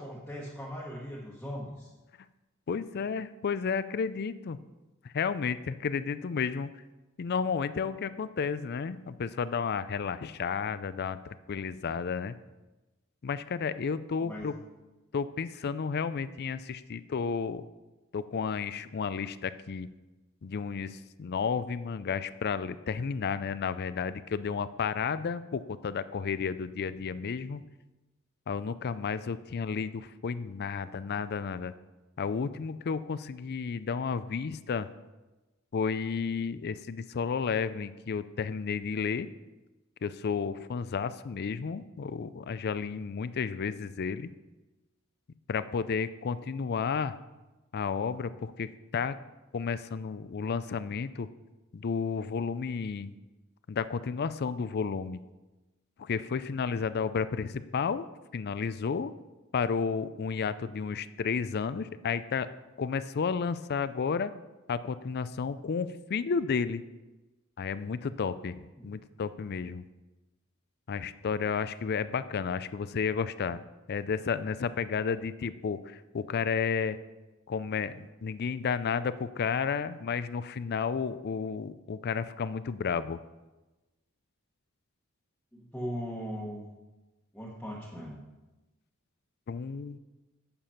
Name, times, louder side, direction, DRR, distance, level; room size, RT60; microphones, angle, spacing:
voice 1, 0.0-1.9 14.2-14.5 68.8-69.0 85.5-86.7 87.3-88.2, equal, 5° left, -6 dB, 1.2 m, -39 dB
voice 2, 2.7-4.6 5.0-6.7 7.2-11.2 11.5-12.3 13.2-14.5 15.1-17.6 18.1-19.9 20.4-27.6 28.5-31.7 32.2-34.9 35.7-39.3 40.0-44.3 45.5-47.2 47.7-49.2 49.5-51.3 51.7-53.1 53.7-55.2 56.0-58.1 58.3-59.1 59.5-62.5 62.8-64.3 64.7-66.8 67.6-69.8 70.9-73.6 73.9-77.0 77.5-83.2 89.5-90.0, left 5 dB, 50° left, 14 dB, 0.4 m, -32 dB
8.9 x 6.9 x 5.6 m, 1.1 s
head